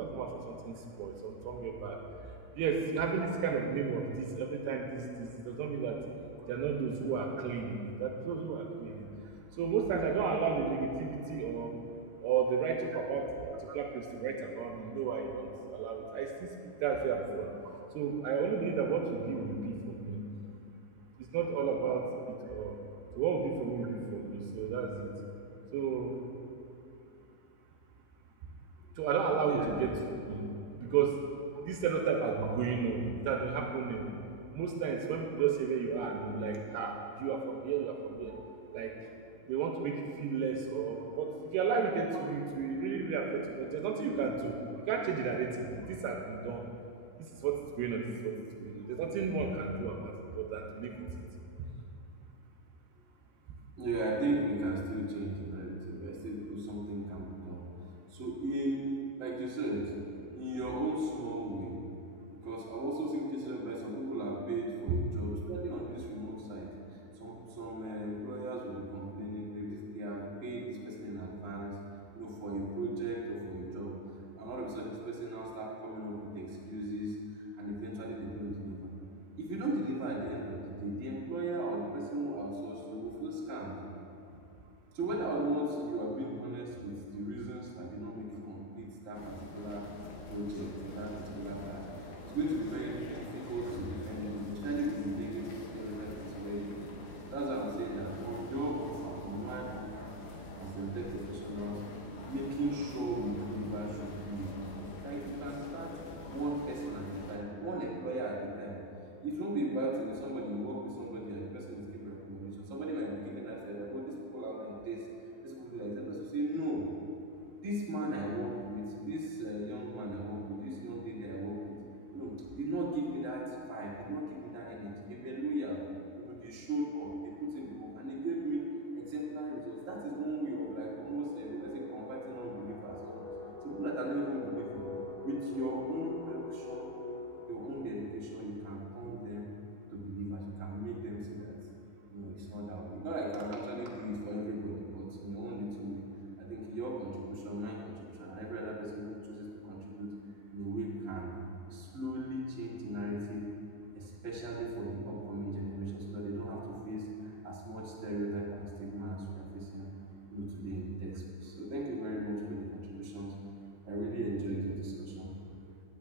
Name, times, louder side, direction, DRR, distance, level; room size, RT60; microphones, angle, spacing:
voice 1, 0.0-2.0 2.6-6.0 6.5-9.1 9.6-11.8 12.2-16.5 16.8-17.5 17.9-20.2 21.2-22.8 23.2-25.1 25.7-26.2 29.0-31.2 31.6-34.1 34.5-38.3 38.7-38.9 39.5-44.6 44.9-46.7 47.2-51.0, right 6 dB, 80° right, 2 dB, 2.5 m, -33 dB
voice 2, 53.7-58.9 59.2-59.9 60.3-61.7 62.3-71.8 72.1-78.8 79.3-83.7 84.9-96.9 97.3-100.1 100.5-101.8 102.2-105.9 106.3-108.8 109.2-115.0 115.4-116.8 117.6-121.8 122.1-125.8 126.1-128.6 128.9-133.3 133.6-134.9 135.2-136.9 137.4-139.5 139.9-141.6 142.1-146.0 146.4-150.1 150.5-151.3 151.7-153.5 153.9-159.9 160.3-163.3 163.8-165.3, right 1 dB, 60° right, -6 dB, 0.8 m, -37 dB
sound 1, 89.1-107.4, left 2 dB, 90° left, 1.7 m, -46 dB
sound 2, 127.3-127.4 127.6-139.2, left 3 dB, 25° left, 1.7 m, -45 dB
17.0 x 10.0 x 2.4 m, 2.7 s
omnidirectional pair, 5.0 m